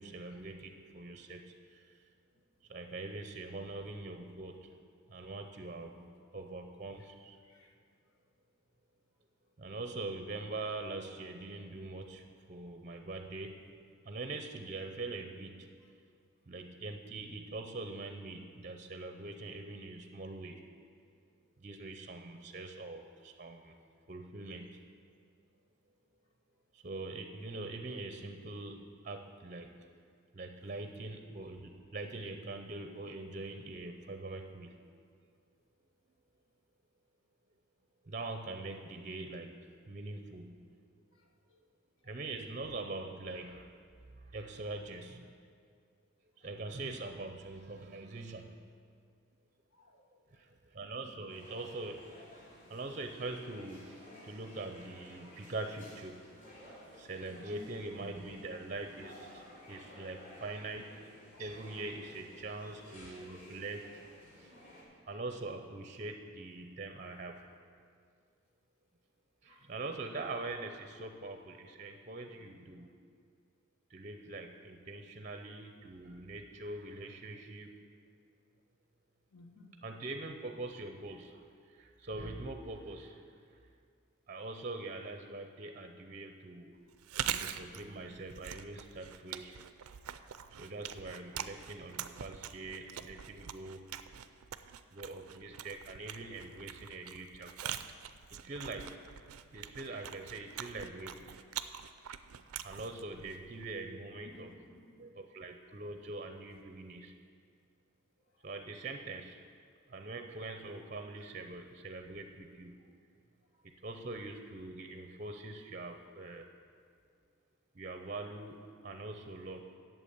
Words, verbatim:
celebrate it for yourselves. So I can even say honoring your growth and what you have overcome. And also remember last year I didn't do much for my birthday. And honestly I felt a bit like empty. It also reminded me that celebration even in a small way gives me some sense of some fulfillment. So it, you know, even a simple act like like lighting or lighting a candle or enjoying a favorite meal, that one can make the day like meaningful. I mean, it's not about like extra chance. So I can say it's about recognition, and also it also and also it helps to to look at the bigger picture. Celebrating remind me that life is is like finite. Every year is a chance to reflect and also appreciate the time I have. And also that awareness is so powerful. It's encouraging you to to live like intentionally, to nature, relationship, and to even purpose your goals. So with more purpose, I also realize what they are the way to to forgive myself. I even start fresh. So that's why I'm reflecting on the past year, letting go, go of mistake, and even embracing a new chapter. It feels like it feels like I can say it feels like great. And also they give you a moment of, of like closure and new beginnings. So at the same time, and when friends or family cele- celebrate with you, it also used to reinforces your uh, your value and also love.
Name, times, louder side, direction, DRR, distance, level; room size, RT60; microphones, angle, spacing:
voice 1, 0.0-2.0 2.7-4.7 5.1-7.4 9.6-13.7 14.0-15.7 16.5-20.6 21.6-23.8 24.1-24.8 26.7-29.9 30.3-34.8 38.0-40.6 42.0-43.7 44.2-45.3 46.4-48.5 50.3-52.1 52.7-56.3 56.8-61.1 61.4-64.0 64.4-64.5 65.1-67.4 69.4-72.9 73.9-77.7 79.8-83.2 83.5-83.6 84.3-86.8 87.4-89.6 90.6-93.9 94.9-97.8 98.3-99.0 99.5-101.3 102.0-102.2 102.6-104.5 105.0-107.1 108.4-109.4 109.9-112.8 113.8-116.5 117.7-119.6, right 2 dB, 35° right, 5 dB, 0.5 m, -43 dB
voice 2, 7.4-7.8 8.1-8.2 15.8-15.9 30.6-30.7 41.1-41.7 42.0-42.2 46.4-46.5 49.7-50.5 57.2-57.7 57.9-58.3 59.7-59.9 63.0-63.4 67.0-67.1 69.5-69.6 79.3-79.8 100.5-100.7 104.2-105.1 108.2-108.5 111.2-111.3, left 2 dB, 70° left, 1 dB, 1.4 m, -58 dB
sound 1, 51.3-64.8, left 1 dB, 40° left, 3.1 m, -55 dB
Chewing mastication, 86.9-103.8, right 10 dB, 90° right, 0.4 m, -44 dB
8.3 x 7.2 x 8.7 m, 2.2 s
head